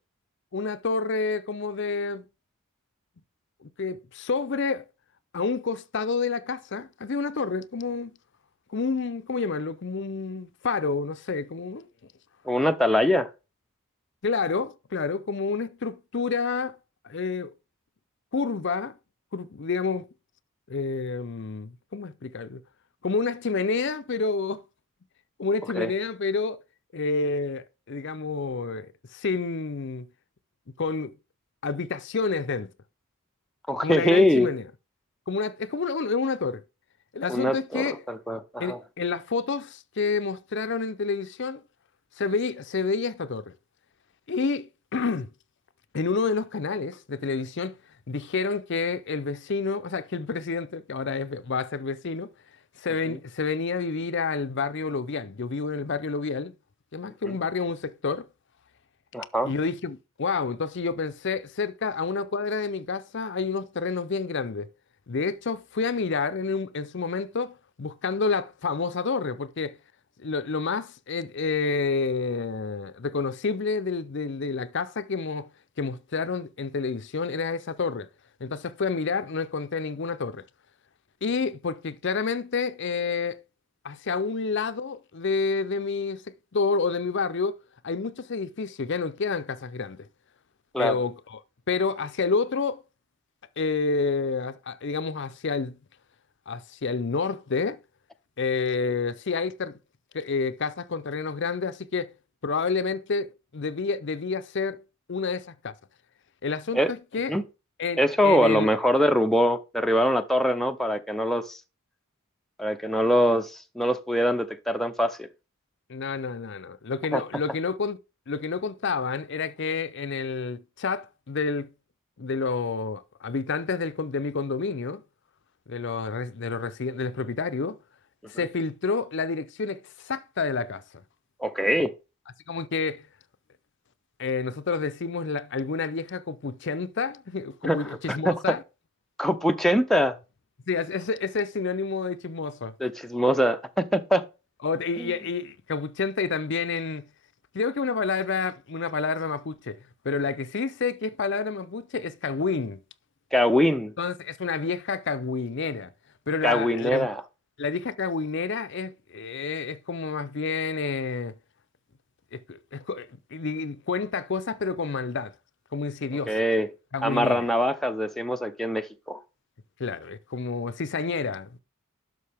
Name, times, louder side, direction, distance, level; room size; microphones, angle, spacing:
voice 1, 0.5-2.2 3.6-4.9 5.3-8.1 8.7-11.9 14.2-16.7 17.0-17.5 18.3-18.9 19.3-20.1 20.7-22.6 23.0-24.6 25.4-26.6 26.9-30.1 30.8-31.2 31.6-32.7 33.8-34.7 35.3-36.6 37.1-38.0 38.6-41.6 42.2-43.5 44.3-45.3 45.9-47.8 48.1-52.3 52.8-56.5 56.9-58.3 59.4-64.7 65.1-69.8 70.2-75.5 75.8-78.1 78.4-80.4 81.2-83.4 83.8-87.6 87.8-90.1 90.8-91.4 91.7-92.8 93.6-95.8 96.5-97.8 98.4-99.8 100.1-102.1 102.4-104.8 105.1-105.7 106.4-107.3 107.8-108.7 115.9-118.0 118.3-121.7 122.2-125.0 125.7-127.8 128.3-130.8 132.5-133.0 134.2-138.6 140.7-142.8 144.6-147.0 147.5-149.8 150.0-152.8 154.0-155.9 156.3-157.1 157.6-161.4 162.3-165.3 165.7-166.4 166.9-167.5 169.8-171.6, left 4 dB, 55° left, 0.6 m, -29 dB
voice 2, 12.5-13.3 25.7-25.9 33.7-34.5 37.3-38.8 53.1-53.2 57.3-57.4 59.1-59.5 90.7-90.9 106.7-106.9 107.3-107.4 108.0-111.6 112.6-115.3 117.1-117.2 131.4-131.9 137.6-138.3 139.2-140.1 142.8-144.2 145.0-145.1 153.3-153.9 156.4-157.2 166.3-166.7 167.0-169.2, equal, ahead, 0.6 m, -23 dB
11.5 x 6.3 x 3.5 m
head